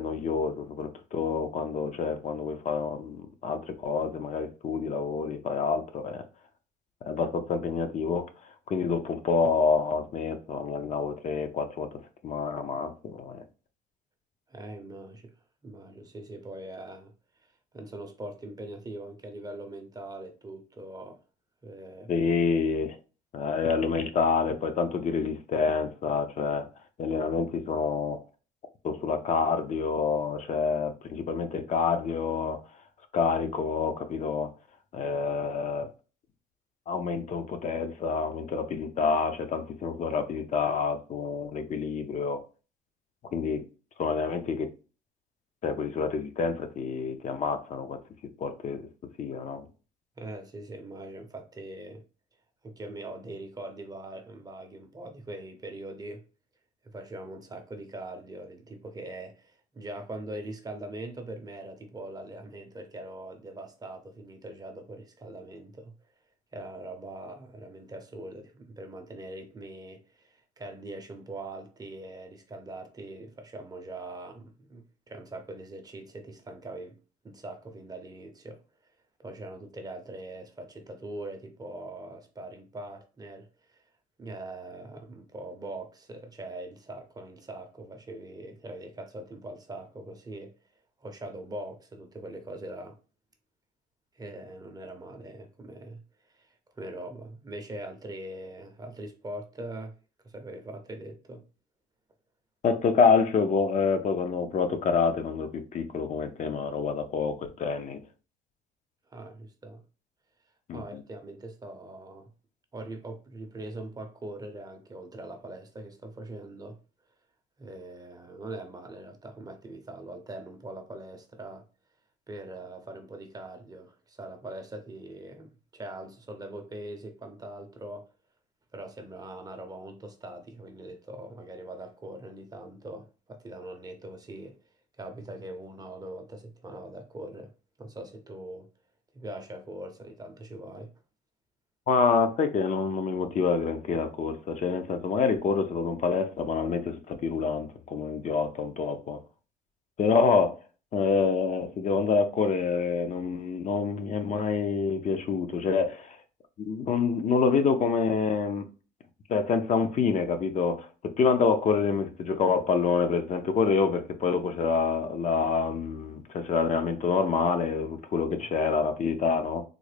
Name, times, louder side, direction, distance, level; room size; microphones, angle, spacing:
voice 1, 0.0-6.2 7.0-8.3 8.7-13.4 22.1-23.0 23.3-26.7 27.0-28.2 28.8-32.6 33.1-34.5 34.9-35.9 36.9-42.4 43.3-43.7 44.0-44.7 45.6-48.9 49.2-49.7 102.6-108.0 110.7-111.0 141.9-149.2 150.0-150.5 150.9-156.2 156.6-158.7 159.3-169.6, left 5 dB, 45° left, 0.6 m, -27 dB
voice 2, 14.5-15.3 15.6-17.1 17.7-21.2 21.6-22.1 50.2-52.0 52.6-56.2 56.8-65.9 66.5-77.0 77.2-78.6 79.2-83.8 84.2-90.5 91.0-93.0 94.2-96.0 96.3-99.9 100.2-101.4 109.1-109.8 110.7-112.3 112.7-116.8 117.6-121.7 122.3-128.1 128.7-134.6 135.0-137.5 137.8-138.7 139.1-140.9, right 1 dB, 20° right, 0.6 m, -42 dB
3.7 x 2.1 x 3.2 m
cardioid pair, 110°, 17 cm